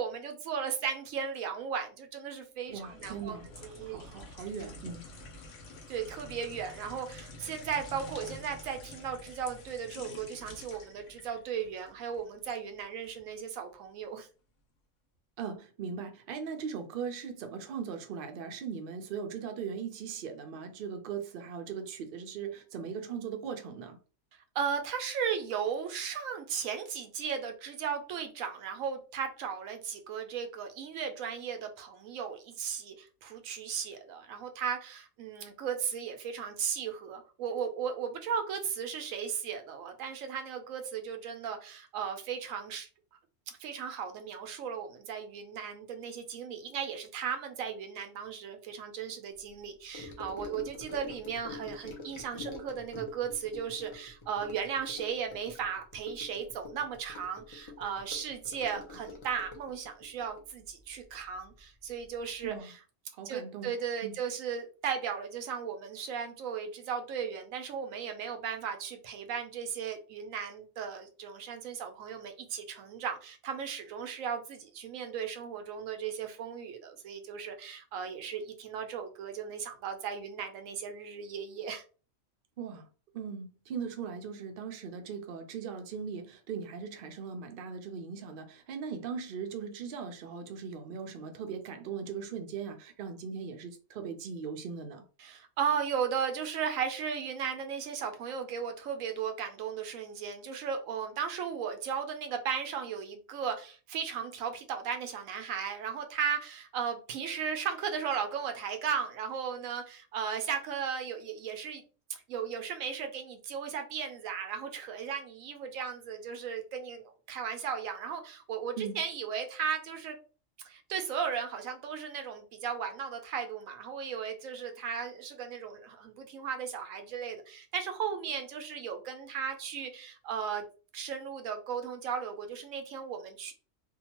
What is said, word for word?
我们就坐了三天两晚，就真的是非哇，常难忘的天呐，经历。好好好远，嗯。对，特别远。然后现在包括我现在在听到支教队的这首歌，就想起我们的支教队员，还有我们在云南认识的那些小朋友。嗯，明白。哎，那这首歌是怎么创作出来的呀？是你们所有支教队员一起写的吗？这个歌词还有这个曲子是怎么一个创作的过程呢？呃，他是由上前几届的支教队长，然后他找了几个这个音乐专业的朋友一起谱曲写的，然后他嗯，歌词也非常契合。我我我我不知道歌词是谁写的了，但是他那个歌词就真的呃非常是非常好的描述了我们在云南的那些经历，应该也是他们在云南当时非常真实的经历。啊、我我就记得里面很很印象深刻的那个歌词就是，呃，原谅谁也没法陪谁走那么长，呃，世界很大，梦想需要自己去扛，所以就是。哇，好就感动。对对，嗯。就是代表了，就像我们虽然作为支教队员，但是我们也没有办法去陪伴这些云南的这种山村小朋友们一起成长，他们始终是要自己去面对生活中的这些风雨的，所以就是，呃，也是一听到这首歌就能想到在云南的那些日日夜夜。哇，嗯，听得出来，就是当时的这个支教的经历，对你还是产生了蛮大的这个影响的。哎，那你当时就是支教的时候，就是有没有什么特别感动的这个瞬间啊，让你今天也是特别记忆犹新的呢？哦，有的，就是还是云南的那些小朋友给我特别多感动的瞬间。就是呃，当时我教的那个班上有一个非常调皮捣蛋的小男孩，然后他呃平时上课的时候老跟我抬杠，然后呢呃下课有也也是。有有事没事给你揪一下辫子啊，然后扯一下你衣服，这样子就是跟你开玩笑一样。然后我我之嗯。前以为他就是对所有人好像都是那种比较玩闹的态度嘛，然后我以为就是他是个那种很不听话的小孩之类的，但是后面就是有跟他去呃深入的沟通交流过，就是那天我们去。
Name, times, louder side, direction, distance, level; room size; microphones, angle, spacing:
voice 1, 0.0-3.4 3.6-4.0 5.9-14.3 24.3-42.9 43.5-62.8 63.2-81.8 95.2-111.8 112.1-120.2 120.6-130.6 130.9-133.5, right 7 dB, 90° right, 1.0 m, -36 dB
sound 1, 2.6-12.6 13.0-13.2, left 2 dB, 75° left, 1.1 m, -48 dB
voice 2, 2.7-5.1 15.4-24.0 62.4-62.7 63.1-63.8 64.0-64.2 82.6-82.9 83.1-95.0 118.8-119.0, right 6 dB, 60° right, 0.6 m, -39 dB
Gurgling / Sink (filling or washing) / Trickle dribble, 49.9-61.6 61.8-62.2 62.4-62.5, left 3 dB, 40° left, 0.4 m, -46 dB
2.7 x 2.2 x 2.9 m
omnidirectional pair, 1.3 m